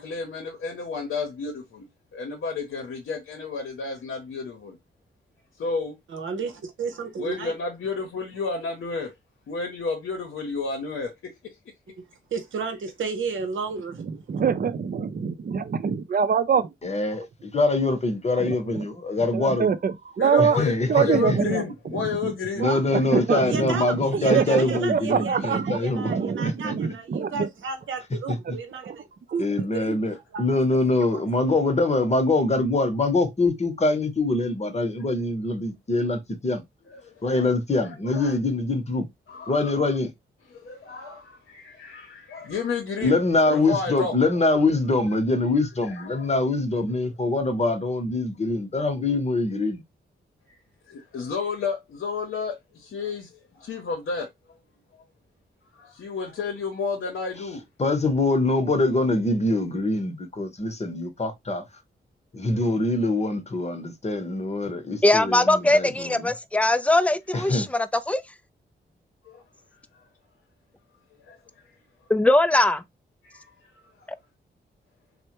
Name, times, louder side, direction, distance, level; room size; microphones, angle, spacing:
voice 1, 0.0-1.9 2.1-4.8 5.6-6.0 7.2-9.1 9.5-11.5 20.2-22.7 36.9-37.4 37.8-38.4 39.3-39.7 40.5-44.1 45.9-46.3 50.9-54.3 54.9-55.0 55.7-57.6 69.2-69.4 71.3-71.4 73.2-73.5, left 5 dB, 80° left, 0.8 m, -31 dB
voice 2, 6.1-7.5 11.9-14.0 22.6-22.8 23.2-30.0 30.3-31.2, right 5 dB, 75° right, 0.8 m, -33 dB
voice 3, 14.0-16.7 18.4-18.9 19.2-20.6 20.9-21.6 21.9-22.3 22.9-27.5 28.5-28.6 28.8-29.0, right 6 dB, 45° right, 0.5 m, -25 dB
voice 4, 16.8-19.7 20.4-21.4 22.6-26.1 26.4-26.7 28.3-28.6 29.4-36.6 37.2-39.1 39.5-40.1 43.0-49.8 57.8-61.6 62.3-66.3 67.3-67.7, left 2 dB, 35° left, 0.9 m, -24 dB
voice 5, 65.0-68.2 72.1-72.8, left 1 dB, 5° left, 0.4 m, -21 dB
3.3 x 2.1 x 3.0 m
supercardioid pair, 45°, 20 cm